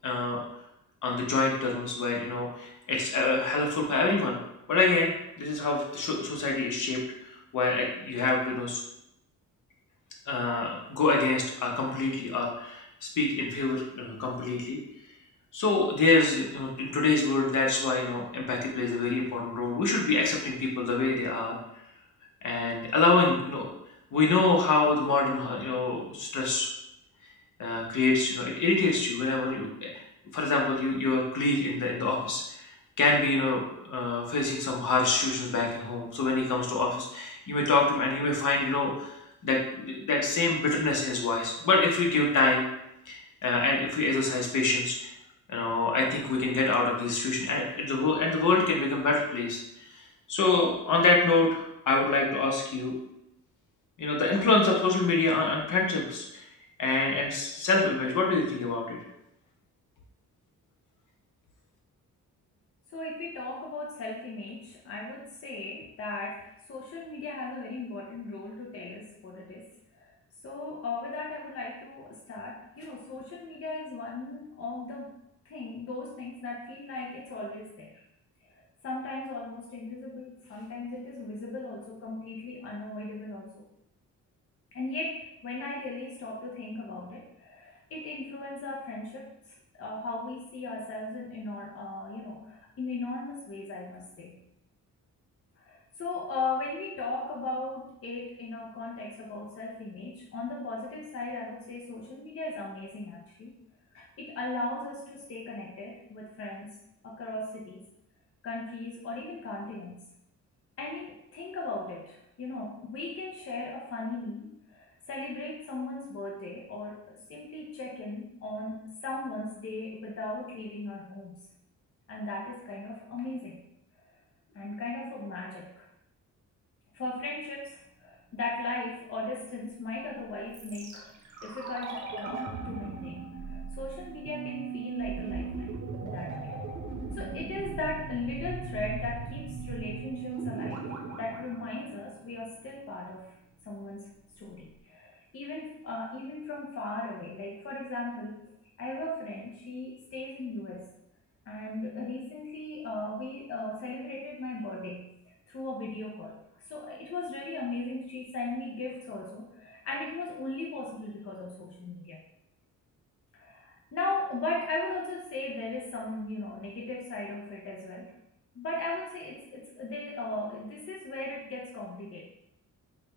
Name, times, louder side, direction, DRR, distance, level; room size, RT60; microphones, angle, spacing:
voice 1, 0.0-0.4 1.0-4.4 4.7-8.8 10.3-14.8 15.5-21.5 22.4-23.7 24.1-26.7 27.6-30.0 30.3-32.7 33.0-39.2 39.4-42.7 43.1-45.1 45.5-49.6 49.9-50.0 50.3-52.9 54.0-56.5 56.8-59.0, left 3 dB, 70° left, 0 dB, 0.9 m, -26 dB
voice 2, 62.9-69.7 70.0-70.1 70.4-75.1 75.5-78.0 78.8-83.6 84.7-94.4 95.6-103.5 103.9-106.8 107.0-107.8 108.4-110.1 110.8-121.4 122.1-123.7 124.5-125.9 126.9-131.1 131.4-136.5 137.1-140.9 141.1-143.4 143.6-144.1 144.4-148.4 148.8-150.9 151.5-155.1 155.5-156.4 156.7-162.2 163.3-168.1 168.5-172.2, left 2 dB, 45° left, -2 dB, 0.6 m, -37 dB
sound 1, 130.5-142.5 142.8-142.9, right 5 dB, 65° right, 0.8 m, -38 dB
4.9 x 2.3 x 3.1 m, 0.83 s
wide cardioid pair, 135°, 32 cm